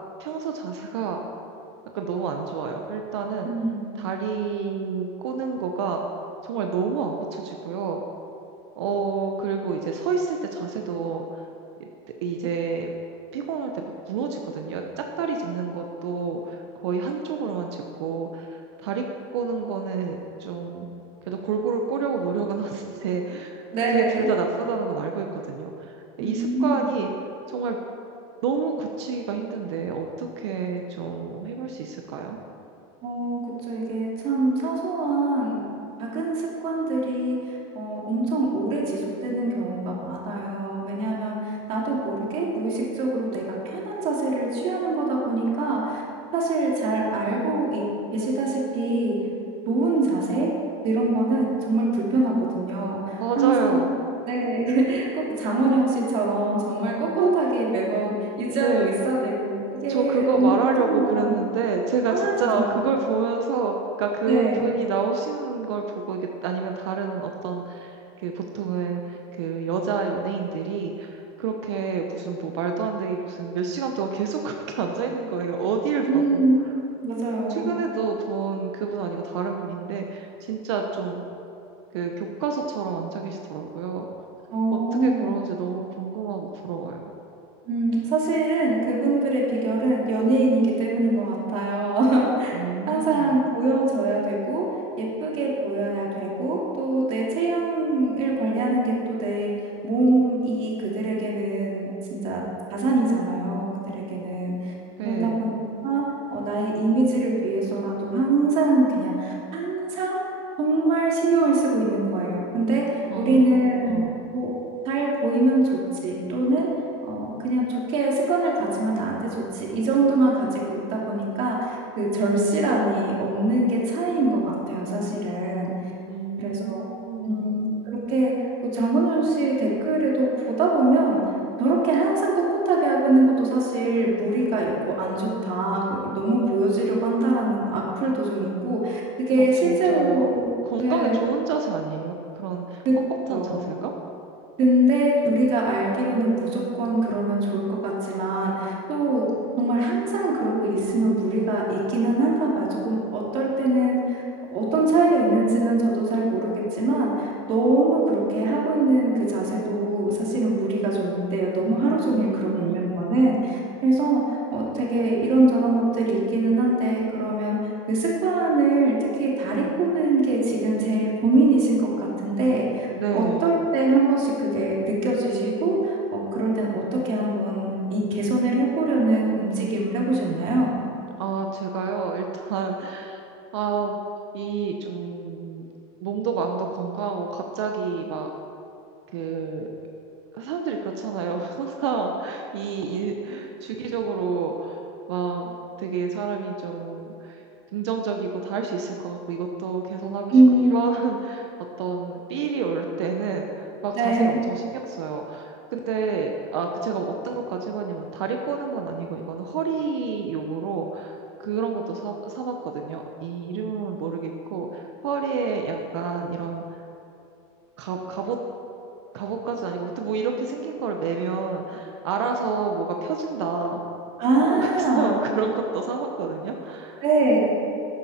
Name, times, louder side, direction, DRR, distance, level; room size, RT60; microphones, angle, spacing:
voice 1, 0.2-1.2 1.9-3.5 3.9-6.0 6.4-8.0 8.8-11.5 12.2-12.9 13.3-19.0 19.3-20.9 21.2-23.6 23.9-27.1 27.5-27.8 28.4-32.4 53.2-54.0 57.1-57.3 58.6-59.0 59.9-76.7 77.5-81.2 81.9-84.1 84.7-87.0 92.5-93.4 105.0-105.5 113.1-114.2 126.1-127.6 139.4-140.3 140.6-143.0 143.3-143.9 162.1-163.0 173.0-173.5 181.2-183.2 183.5-184.0 184.3-185.7 186.0-188.3 189.1-189.7 190.3-194.8 195.1-197.4 197.7-201.5 201.8-216.8 217.8-218.4 219.1-223.8 224.5-227.0, right 5 dB, 90° right, 3 dB, 0.9 m, -28 dB
voice 2, 3.4-3.9 23.7-24.3 26.2-26.8 33.0-33.4 33.7-35.7 36.0-37.4 37.7-46.0 46.3-47.8 48.1-49.2 49.7-50.5 50.8-53.9 54.3-61.3 62.1-62.8 64.3-64.7 76.1-76.7 77.0-77.7 84.5-85.3 87.7-94.6 95.0-99.5 99.8-102.4 102.7-104.7 105.0-105.5 105.8-106.0 106.3-110.2 110.6-114.0 114.3-114.5 114.8-116.7 117.1-125.7 126.4-126.9 127.2-128.3 128.6-131.2 131.6-139.0 139.3-140.5 140.8-141.2 142.8-143.0 143.3-143.5 144.6-149.3 149.6-154.2 154.5-172.9 173.1-180.8 200.3-200.7 203.9-204.4 224.2-225.2 227.0-227.4, right 2 dB, 45° right, -3 dB, 2.8 m, -23 dB
12.5 x 9.3 x 4.3 m, 2.7 s
supercardioid pair, 150°, 14 cm